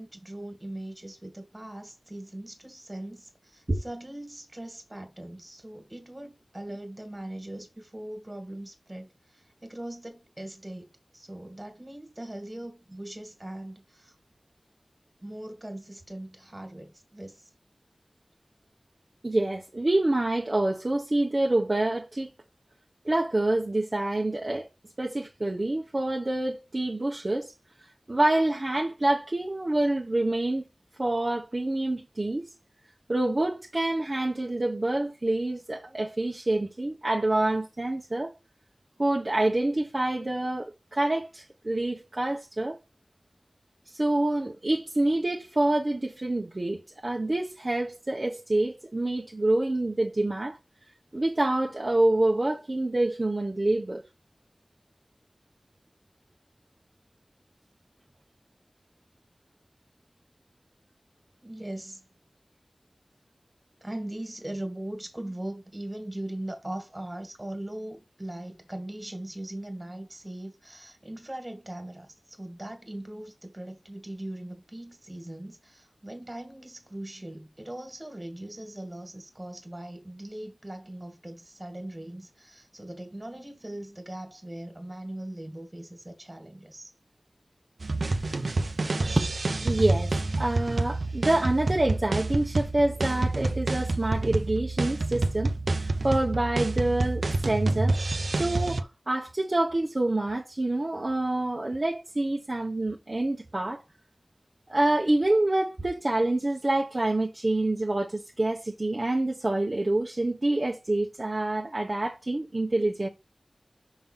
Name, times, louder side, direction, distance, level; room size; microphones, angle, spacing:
voice 1, 0.0-9.1 9.3-10.9 11.1-14.1 15.2-17.4 61.4-62.0 63.8-86.9, right 1 dB, 25° right, 1.9 m, -40 dB
voice 2, 19.2-22.3 23.0-24.7 25.0-27.5 28.1-30.6 31.0-32.4 33.1-38.3 39.0-42.8 43.9-50.6 51.1-54.0 89.2-89.3 89.6-103.8 104.7-113.1, right 2 dB, 45° right, 0.9 m, -27 dB
sound 1, 87.8-98.8, right 2 dB, 85° right, 0.7 m, -28 dB
5.9 x 3.7 x 5.5 m
wide cardioid pair, 60°, 0 cm